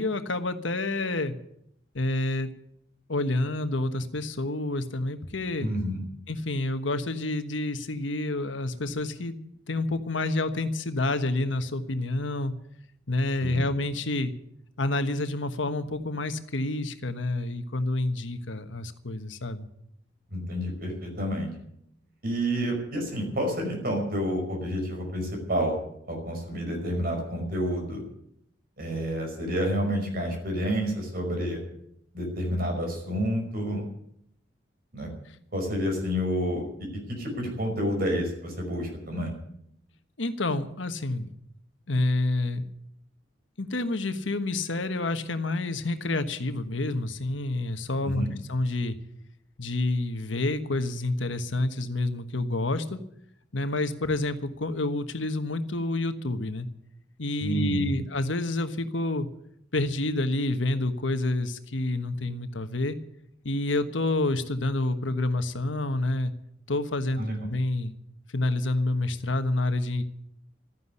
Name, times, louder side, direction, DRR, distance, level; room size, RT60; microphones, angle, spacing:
voice 1, 0.0-1.3 1.9-2.5 3.1-5.7 6.3-9.4 9.7-12.5 13.1-14.3 14.8-19.7 35.2-35.4 40.2-41.3 41.9-42.6 43.6-48.2 48.5-48.9 49.6-53.0 53.5-56.7 57.2-59.3 59.7-63.0 63.4-66.3 66.7-67.9 68.3-70.0, left 2 dB, 90° left, 9 dB, 1.3 m, -28 dB
voice 2, 5.6-6.0 13.4-13.7 20.3-21.5 22.2-25.8 26.1-28.0 28.8-31.6 32.1-33.8 34.9-35.1 35.5-39.3 48.0-48.3 57.4-58.0 67.2-67.5, equal, 55° right, 2 dB, 5.4 m, -29 dB
13.5 x 9.8 x 9.6 m, 0.74 s
head